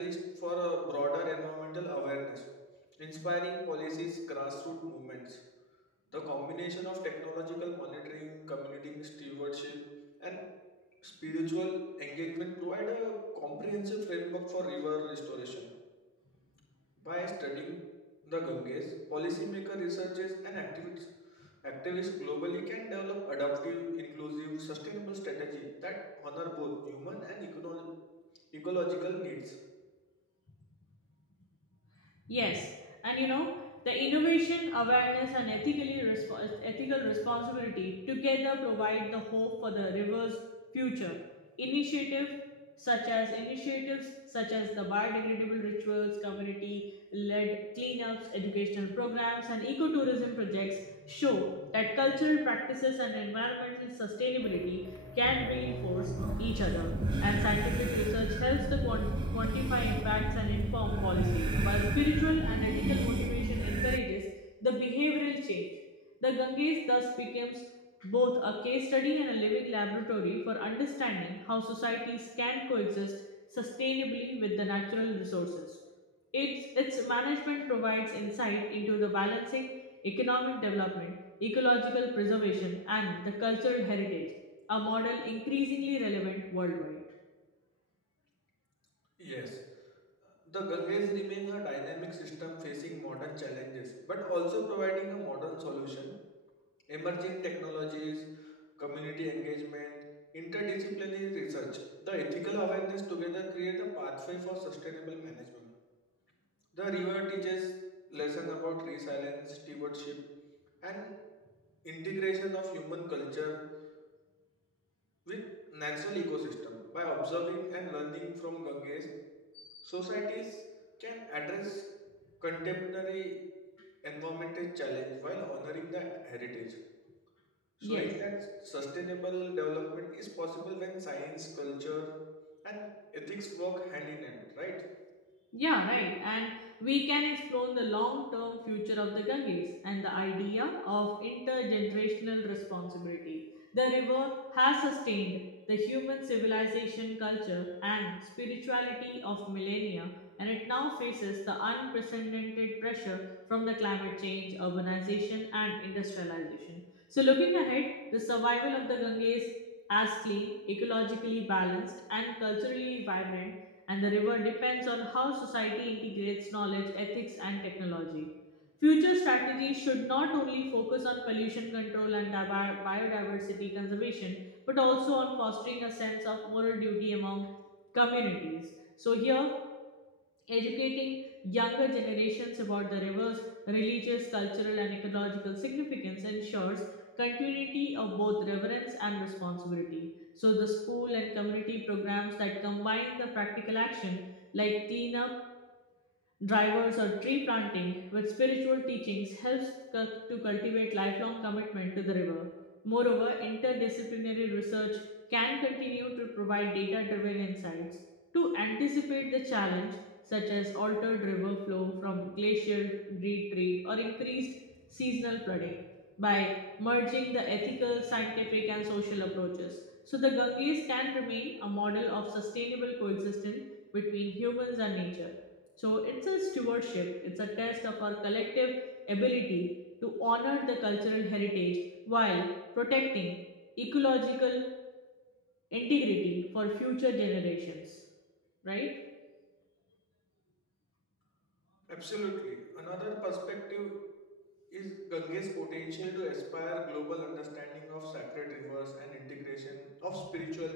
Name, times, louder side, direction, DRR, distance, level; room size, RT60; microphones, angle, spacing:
voice 1, 0.0-2.4 3.0-5.4 6.1-9.8 10.2-10.4 11.0-15.7 17.0-17.8 18.2-27.8 28.5-29.5 89.2-89.6 90.4-96.1 96.9-98.5 98.8-100.0 100.3-101.7 102.0-105.7 106.7-107.7 108.1-110.2 110.8-111.1 111.8-113.6 115.3-115.4 115.7-119.1 119.8-120.6 121.0-121.8 122.4-123.3 124.0-126.8 127.8-128.3 128.6-132.1 132.6-134.7 241.9-243.9 244.7-250.7, equal, 55° left, -3 dB, 4.9 m, -37 dB
voice 2, 32.3-32.7 33.0-33.5 33.8-40.4 40.7-41.2 41.6-42.3 42.8-46.8 47.1-50.8 51.0-54.8 55.1-56.1 56.4-56.9 57.2-59.1 59.3-64.2 64.6-65.7 66.2-67.6 68.0-73.1 73.5-75.8 76.3-79.7 80.0-81.1 81.4-84.3 84.7-87.0 119.5-119.9 127.8-128.1 135.5-136.5 136.8-143.4 143.7-145.4 145.7-150.1 150.4-153.2 153.5-156.8 157.1-159.5 159.9-163.5 163.9-168.3 168.8-174.4 174.7-177.5 177.9-178.7 179.0-179.5 180.5-181.2 181.4-186.8 187.2-190.1 190.4-194.2 194.5-195.3 196.4-202.5 202.8-205.0 205.3-207.9 208.3-210.0 210.3-214.5 214.9-215.8 216.2-216.5 216.8-219.8 220.1-223.6 223.9-225.3 225.8-228.7 229.1-229.7 230.0-231.8 232.1-232.5 232.8-233.4 233.8-234.6 235.7-238.0 238.6-238.9, left 1 dB, 75° left, 2 dB, 1.2 m, -32 dB
sound 1, 54.4-59.4, right 2 dB, 15° left, 1.6 m, -43 dB
sound 2, 56.2-64.0, right 1 dB, 20° right, 0.6 m, -32 dB
11.5 x 7.8 x 8.0 m, 1.3 s
head